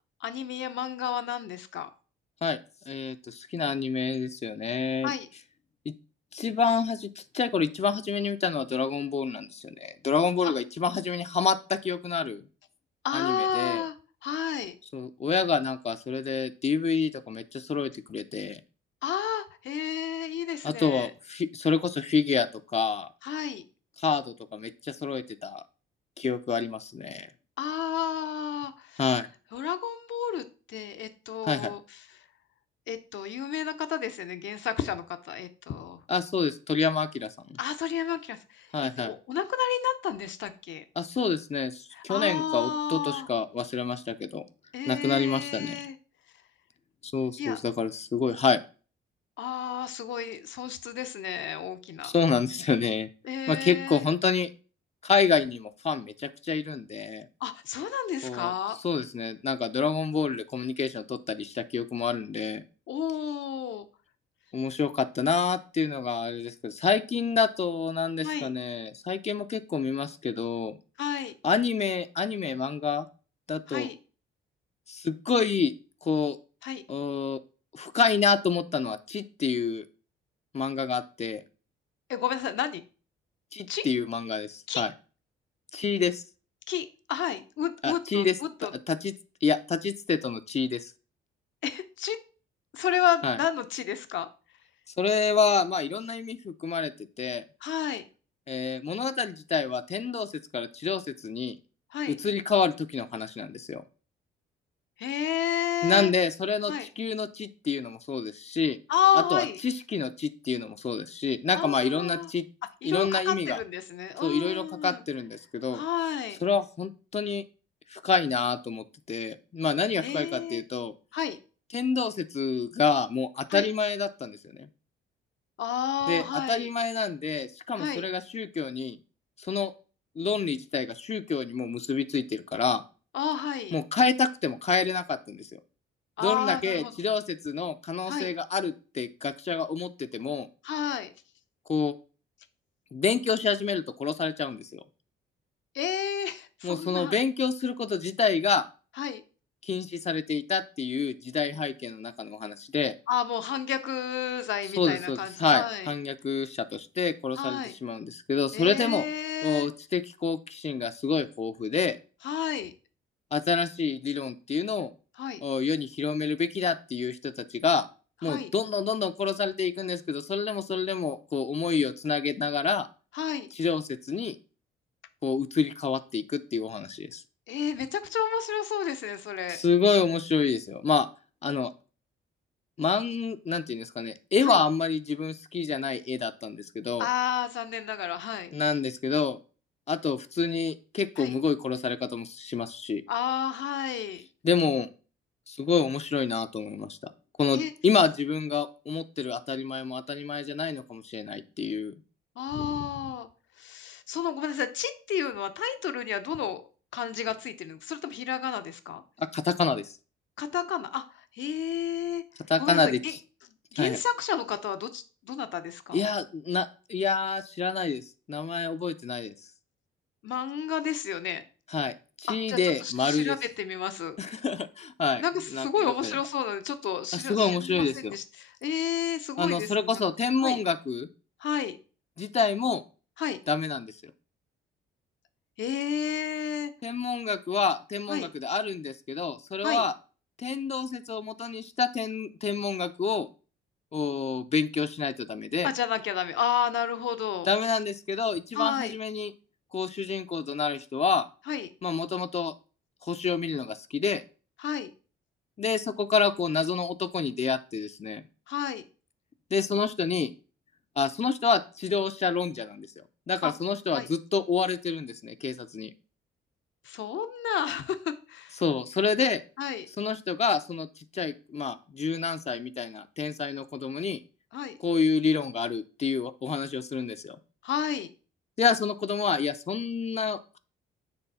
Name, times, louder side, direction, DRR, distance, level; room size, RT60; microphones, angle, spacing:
voice 1, 0.2-1.9 5.0-5.3 10.4-10.5 13.0-13.9 14.2-14.7 19.0-21.1 23.2-23.7 27.6-29.0 29.5-31.8 32.9-36.0 37.6-38.7 39.0-40.8 41.9-43.3 44.7-45.9 47.4-47.6 49.4-52.1 53.2-54.0 57.4-58.8 62.9-63.9 68.2-68.5 71.0-71.3 73.7-74.0 76.6-76.8 82.1-82.8 83.7-83.9 84.7-84.8 86.7-88.7 91.6-92.2 92.7-94.3 97.6-98.0 101.9-102.2 105.0-106.1 106.7-106.9 108.9-109.6 111.5-112.3 112.8-115.0 115.7-116.4 120.0-120.6 121.1-121.4 123.5-123.7 125.6-126.7 127.8-128.0 133.1-133.7 136.2-136.9 138.1-138.3 140.6-141.1 145.7-147.2 149.0-149.2 153.1-155.9 157.4-157.7 158.5-159.7 162.2-162.7 165.2-165.4 168.3-168.5 173.1-173.5 177.5-179.6 184.4-184.6 187.0-188.5 191.2-191.3 193.1-194.2 197.5-197.7 202.4-203.3 203.6-206.6 206.9-209.0 210.4-211.0 211.3-212.2 212.6-213.1 213.7-216.0 220.2-221.4 222.3-224.2 225.2-230.1 230.4-230.6 231.4-231.8 233.2-233.4 235.6-236.7 238.1-238.3 239.6-239.8 245.6-247.5 248.5-248.9 251.5-251.7 254.6-254.9 258.5-258.8 263.4-263.5 263.9-264.1 266.9-268.6 269.6-269.9 274.5-274.7 277.6-278.1, left 10 dB, 70° left, 11 dB, 0.7 m, -31 dB
voice 2, 2.9-5.1 6.3-12.4 13.1-13.8 14.9-18.6 20.6-23.1 24.0-25.6 26.2-27.3 29.0-29.3 31.4-31.7 36.1-37.6 38.7-39.1 41.0-44.5 44.9-45.8 47.0-48.6 52.0-53.1 53.5-54.5 55.0-57.3 58.2-58.5 58.8-62.6 64.5-70.7 71.4-73.1 73.5-73.9 74.9-75.7 76.0-76.4 76.9-77.4 77.7-79.8 80.5-81.4 83.5-84.9 85.7-86.2 87.8-88.4 88.9-89.1 89.4-90.9 93.2-93.4 95.0-97.4 98.5-101.6 102.1-103.8 105.8-108.8 109.1-112.4 112.8-113.6 114.2-115.8 116.4-117.4 117.9-120.9 121.7-124.7 126.1-129.0 129.4-129.7 130.2-132.8 133.7-135.6 136.2-140.5 141.7-141.9 142.9-144.8 146.6-148.7 149.6-152.9 154.8-159.1 159.4-162.0 163.3-164.9 165.4-167.9 168.2-172.9 173.6-174.4 175.2-177.2 179.5-181.1 181.4-181.7 182.8-187.1 188.5-189.4 189.9-193.0 194.4-194.9 195.5-197.1 197.4-201.9 209.2-209.9 212.5-213.2 213.7-214.0 215.9-219.3 221.7-223.4 224.2-225.2 225.5-226.1 227.1-228.1 229.4-231.1 232.2-232.8 233.5-234.0 236.8-239.9 240.4-243.3 243.9-245.7 247.5-249.3 249.7-251.3 251.8-252.5 253.0-254.2 255.6-258.2 259.5-260.3 261.0-262.9 263.3-265.9 268.6-269.4 270.0-274.2 274.8-277.4 278.6-280.6, left 6 dB, 35° left, 12 dB, 0.5 m, -28 dB
7.0 x 3.2 x 5.4 m, 0.36 s
cardioid pair, 90°, 20 cm